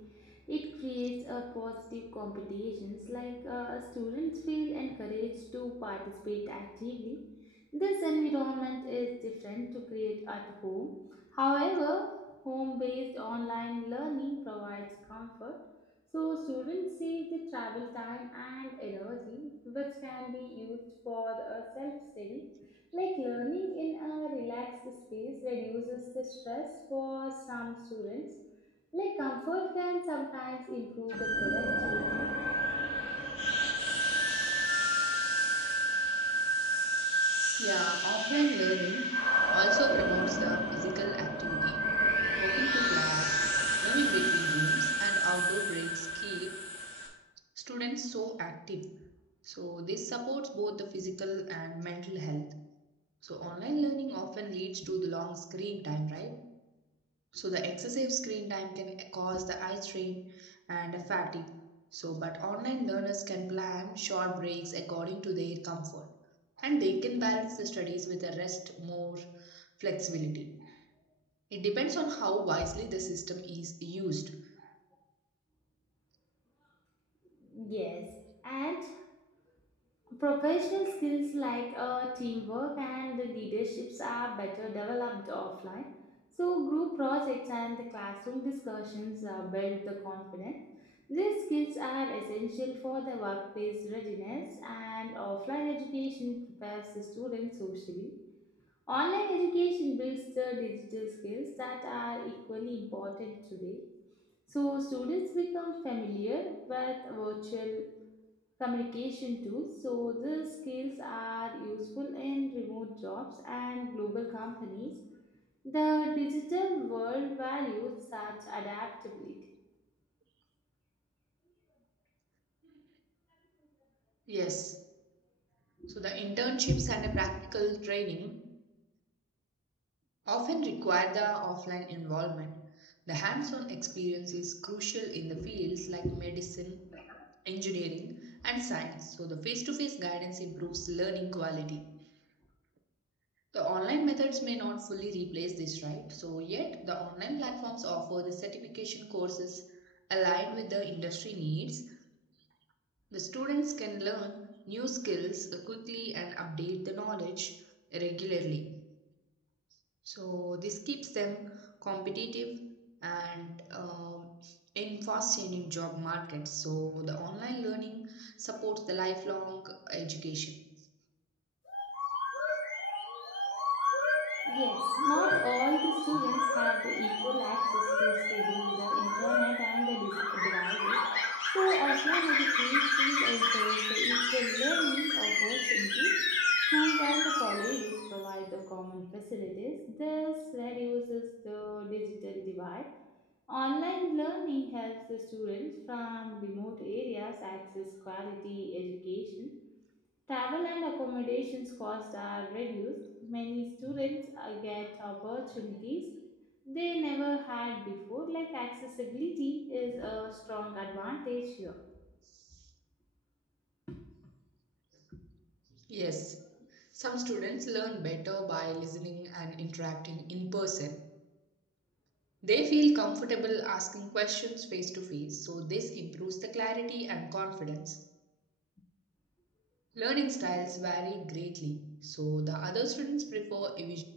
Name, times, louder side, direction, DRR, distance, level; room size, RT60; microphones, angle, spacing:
voice 1, 0.0-10.9 11.3-12.1 12.4-15.6 16.1-22.4 22.9-28.3 28.9-32.3 38.3-38.5 39.9-40.0 77.5-78.1 78.4-79.0 80.1-85.9 86.4-98.1 98.9-103.8 104.5-107.8 108.6-114.9 115.6-119.3 125.8-125.9 126.7-126.8 127.2-127.3 135.4-135.6 136.0-136.1 136.9-137.2 174.4-181.0 181.5-186.2 186.7-192.9 193.5-199.5 200.3-206.1 206.7-211.7, equal, 10° left, -1 dB, 0.5 m, -36 dB
sound 1, 31.1-47.1, equal, 30° left, 1.4 m, -30 dB
voice 2, 37.6-39.1 39.5-41.8 42.4-43.4 43.8-46.6 47.6-48.9 49.4-52.5 53.2-56.4 57.3-61.5 61.9-66.0 66.6-70.8 71.5-74.3 74.6-74.7 124.3-124.7 125.9-128.4 130.3-136.8 137.5-141.9 143.5-149.6 150.1-151.8 153.1-154.4 154.7-157.6 157.9-158.8 160.1-162.6 163.0-170.6 215.9-216.4 216.9-221.0 222.4-228.0 229.9-234.0, right 3 dB, 50° right, 8 dB, 0.5 m, -35 dB
sound 2, 171.7-188.2, left 3 dB, 60° left, 0.7 m, -30 dB
10.5 x 4.8 x 2.6 m, 1.1 s
head